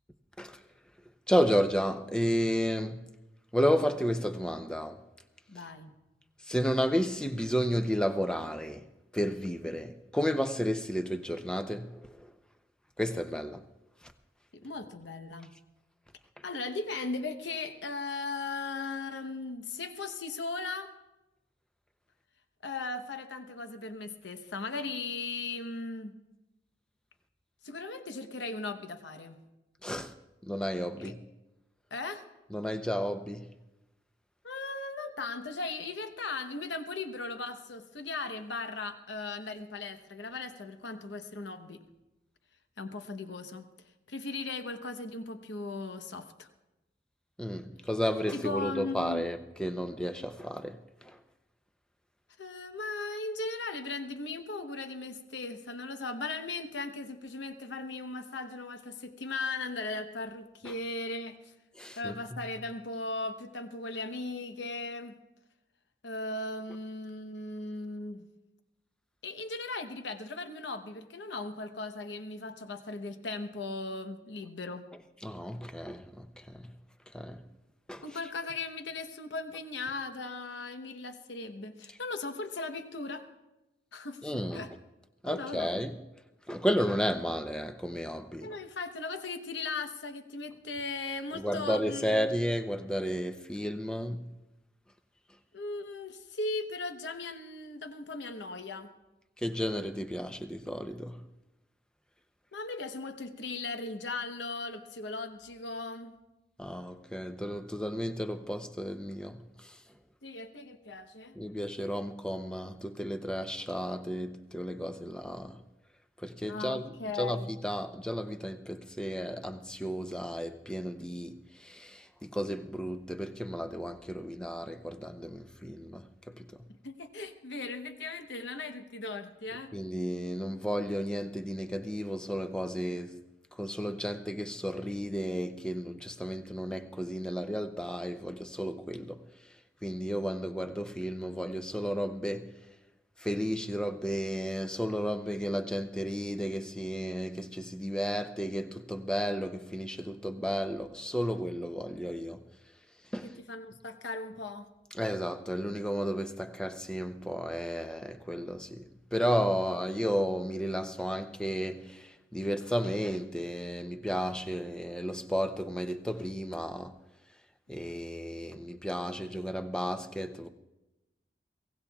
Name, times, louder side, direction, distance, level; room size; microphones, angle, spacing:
voice 1, 1.3-3.0 3.5-5.0 5.5-5.6 6.4-12.3 13.0-13.7 14.0-14.1 29.8-30.1 30.4-31.2 32.5-33.5 47.4-51.2 60.6-60.8 61.7-62.4 75.2-76.7 77.1-77.4 77.9-78.0 81.9-82.0 84.2-84.7 85.2-86.0 86.5-88.6 91.3-94.3 99.4-101.2 106.6-109.8 111.4-115.6 116.2-126.7 129.7-133.2 133.5-142.5 143.2-152.4 153.1-153.4 154.9-167.0 167.7-170.5, equal, 5° left, 0.6 m, -33 dB
voice 2, 5.5-5.9 14.5-15.5 16.4-20.9 22.6-26.1 27.6-29.4 31.0-31.1 31.9-32.2 34.4-41.8 42.8-43.7 44.1-46.5 48.3-49.3 52.4-61.4 62.0-65.1 66.0-68.3 69.2-74.8 78.0-83.2 83.9-84.7 85.2-85.7 88.4-92.2 95.5-98.9 102.5-106.2 110.2-111.4 116.5-117.5 126.8-129.7 153.2-154.7, left 3 dB, 85° left, 1.0 m, -38 dB
23.0 x 17.0 x 2.3 m
head